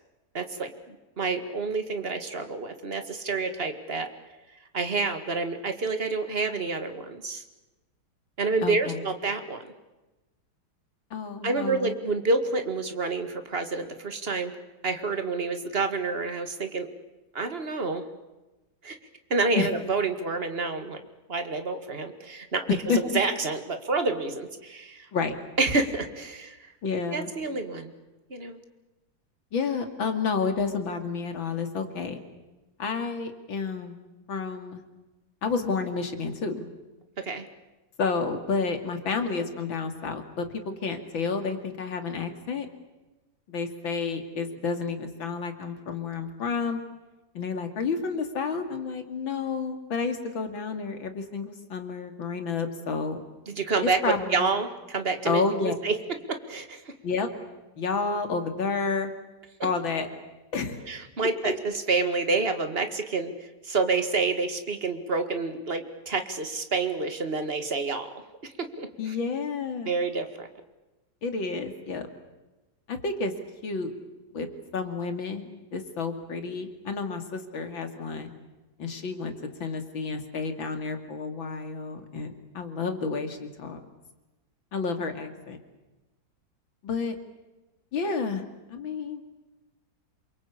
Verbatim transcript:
That's, like, my only thing that I struggle with, and that's a stereotype that I have, but I'm I feel like I don't have any other ones, and I'm embarrassed Okay. about that one. Oh, I remember, like, oh. when Bill Clinton was running for president, the first time I heard him when he was the governor, and I was thinking, "I don't know." And then I ended up voting for him, and now I'm like, "Why did I vote for him?" Not because of his accent, but for other reasons. Right. But Yeah. that's the only one, you know? Yeah, um, no, it doesn't bother me at all, it's okay. I am from I was born in Michigan too. Okay. So but my family is from down south, but people can't tell, they think I have an accent. They say it doesn't even sound like I'm from where I'm from, and they're like, "Are you from the South?" I'm like, "No," but I used to go down there every single summer growing up, so Did you come it's back with probably "y'all"? Come back to Oh, Michigan yeah. State? Yep. "Y'all," "over there," all that. My Texas family, they have a Mexican so they say they speak in broken, like, Texas Spanglish, and then they say "y'all." Yeah. Very different. It is, yep. I think it's cute with some women, it's so pretty. I know my sister has one, and she went to Tennessee and stayed down there for a while, and I love the way she talks. I love her accent. But, yeah, I mean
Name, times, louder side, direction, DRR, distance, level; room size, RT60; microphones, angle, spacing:
voice 1, 0.3-4.1 4.7-7.4 8.4-9.6 11.4-14.5 14.8-16.9 17.3-18.0 18.8-19.0 19.3-21.0 21.3-22.7 23.0-25.1 25.6-26.7 27.1-27.9 28.3-28.6 37.2-37.5 53.5-55.4 55.8-56.0 56.3-56.9 60.8-68.1 68.4-69.2 69.8-70.5, right 3 dB, 30° right, 7 dB, 2.2 m, -28 dB
voice 2, 8.6-9.1 11.1-11.9 19.5-19.7 22.9-23.0 25.1-25.4 26.8-27.3 29.5-32.2 32.8-34.0 34.3-34.8 35.4-36.7 38.0-42.7 43.5-46.8 47.3-53.2 53.8-54.5 55.2-55.7 57.0-57.3 57.8-59.1 59.6-60.1 60.5-60.8 61.2-61.5 69.0-69.9 71.2-72.1 72.9-73.3 73.6-73.9 74.3-74.5 74.7-78.3 78.8-79.3 79.6-83.8 84.7-85.6 86.8-87.2 87.9-88.4 88.7-89.2, left 4 dB, 75° left, 7 dB, 3.2 m, -30 dB
27.5 x 23.5 x 8.6 m, 1.1 s
omnidirectional pair, 2.1 m